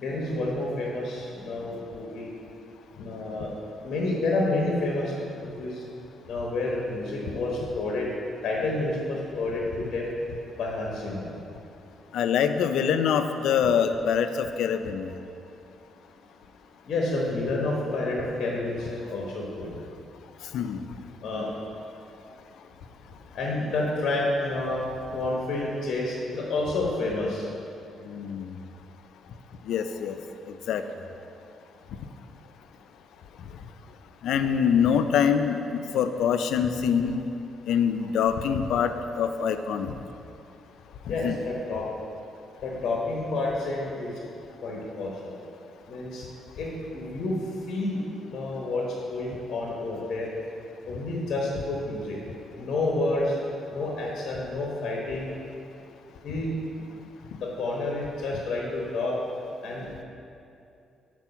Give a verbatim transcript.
There is one more famous now movie. Uh, many There are many famous movies now where music was provided. Title music was provided to them by Hans Zimmer. I like the villain of the Pirates of Caribbean. Yes, a villain of Pirate of Caribbean is also good. Uh, and the track uh, Cornfield Chase is also famous. Yes, yes, exactly. And no time for caution scene in docking part of iconic. Yes, Isn't the it? talk, the talking part scene is quite awesome. Means it you feel uh, what's going on over there only just through music. No words, no action, no fighting. He, the corner is just trying to talk, and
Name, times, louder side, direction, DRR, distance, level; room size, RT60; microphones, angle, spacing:
voice 1, 0.0-2.3 3.0-3.5 3.8-5.8 6.3-8.1 8.4-10.1 10.6-11.3 16.9-19.7 21.2-21.5 23.3-24.9 25.1-27.4 41.1-41.8 42.6-44.1 44.6-45.3 45.9-46.2 46.6-47.3 47.7-48.0 48.3-50.3 50.9-52.2 52.6-53.3 53.7-55.4 56.2-56.5 57.4-59.1 59.6-59.9, left 2 dB, 60° left, -2 dB, 1.1 m, -29 dB
voice 2, 12.1-15.1 20.5-20.8 28.0-28.6 29.7-30.2 30.5-30.8 34.2-35.6 35.9-37.2 37.7-40.0 41.1-41.4, left 7 dB, 80° left, 9 dB, 0.4 m, -25 dB
6.0 x 4.5 x 5.7 m, 2.6 s
cardioid pair, 90°, 0 cm